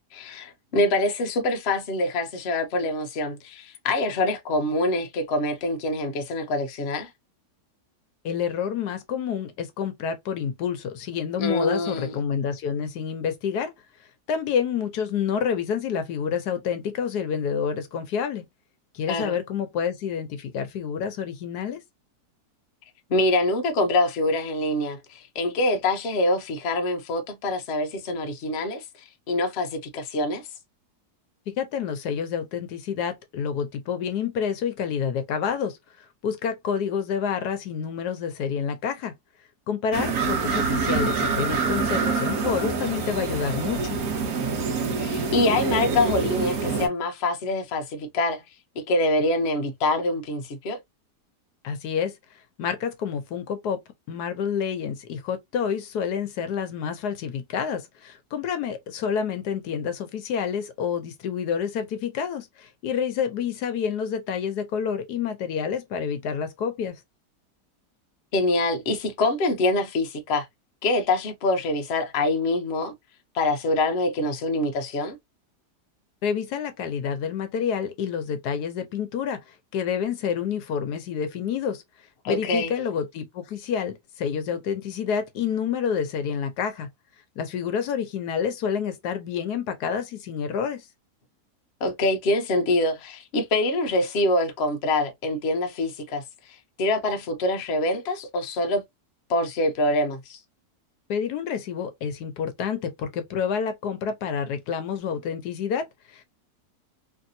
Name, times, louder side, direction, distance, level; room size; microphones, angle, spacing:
voice 1, 0.1-7.1 11.4-12.2 19.1-19.4 23.1-28.8 29.3-30.4 45.0-48.4 48.9-50.8 68.3-70.5 70.8-72.9 73.3-75.2 82.2-82.7 91.8-96.2 96.8-98.8 99.3-100.4, left 2 dB, 55° left, 0.8 m, -25 dB
voice 2, 8.2-13.7 14.3-18.4 18.9-21.8 31.5-39.1 39.7-44.0 51.6-52.1 52.6-53.8 54.1-67.0 76.2-81.8 82.3-86.9 87.4-90.8 101.1-106.2, left 7 dB, 75° left, 1.2 m, -28 dB
sound 1, 39.9-46.9, right 4 dB, 65° right, 1.3 m, -26 dB
3.2 x 2.6 x 2.6 m
omnidirectional pair, 1.8 m